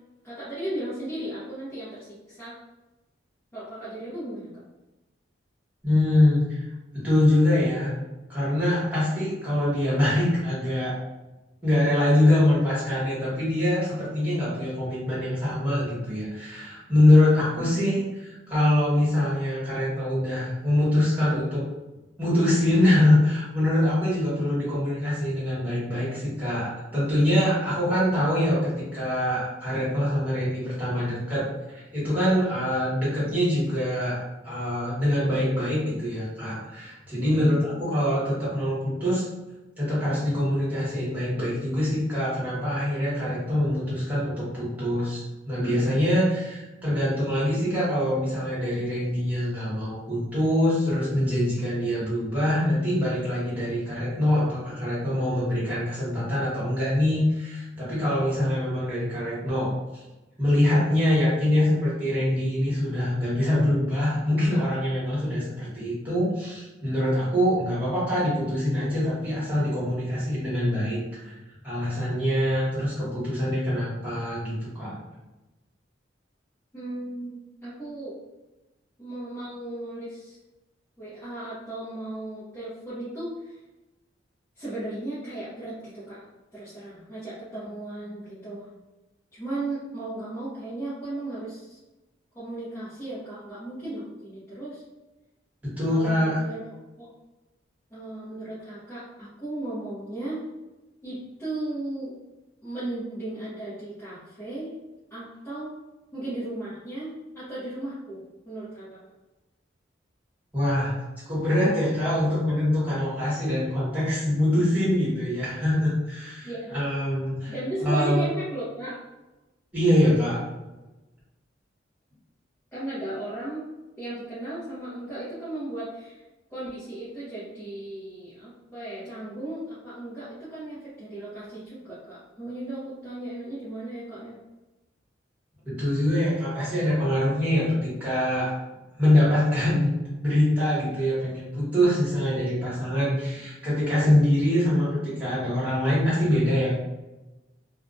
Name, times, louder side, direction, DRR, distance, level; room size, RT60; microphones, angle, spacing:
voice 1, 0.2-2.6 3.5-4.6 17.4-17.9 37.2-37.6 76.7-77.3 77.6-78.2 79.0-80.4 81.0-83.6 84.6-86.2 86.5-88.7 89.3-91.8 92.3-94.8 95.9-96.6 97.0-97.1 97.9-100.4 101.0-102.1 102.6-104.7 105.1-105.7 106.1-109.0 116.4-116.7 117.5-118.9 122.7-123.6 124.0-126.2 126.5-134.4, right 1 dB, 15° left, -14 dB, 0.8 m, -36 dB
voice 2, 5.8-6.6 6.9-7.9 8.3-11.0 11.6-21.6 22.2-31.5 31.7-34.2 34.4-39.2 39.8-60.0 60.4-71.0 71.2-71.3 71.6-75.0 95.6-96.4 110.5-110.9 111.3-117.5 117.8-118.3 119.7-120.4 135.6-138.5 139.0-140.0 140.2-146.7, left 1 dB, 10° right, -10 dB, 1.3 m, -24 dB
2.7 x 2.2 x 2.5 m, 1.1 s
head